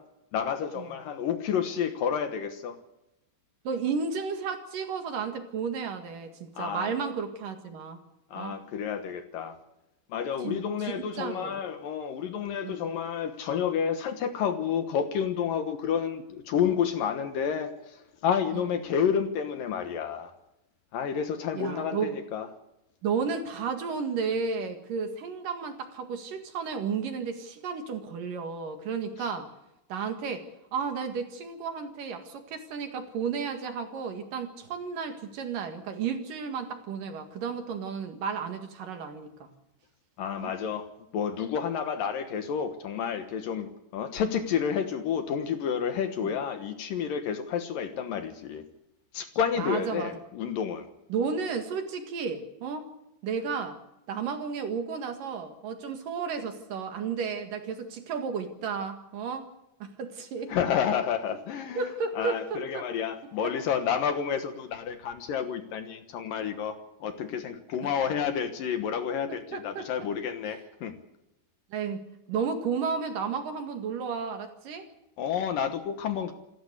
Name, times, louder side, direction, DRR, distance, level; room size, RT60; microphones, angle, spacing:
voice 1, 0.3-2.8 6.6-6.9 8.3-9.6 10.1-20.3 20.9-22.5 40.2-40.9 41.1-48.6 49.1-50.9 60.5-61.9 62.2-66.8 67.0-70.9 75.2-76.3, left 7 dB, 65° left, 8 dB, 2.6 m, -30 dB
voice 2, 3.6-8.0 8.3-8.6 10.4-11.6 12.6-12.8 18.5-18.7 21.6-22.1 23.0-29.5 29.9-39.5 40.4-40.5 46.2-46.3 49.6-50.2 51.1-52.9 53.2-53.8 54.1-59.5 59.8-60.6 61.8-62.9 63.2-63.5 69.3-69.9 71.7-74.9, right 5 dB, 60° right, 6 dB, 3.2 m, -33 dB
28.0 x 14.0 x 8.1 m, 0.88 s
omnidirectional pair, 4.7 m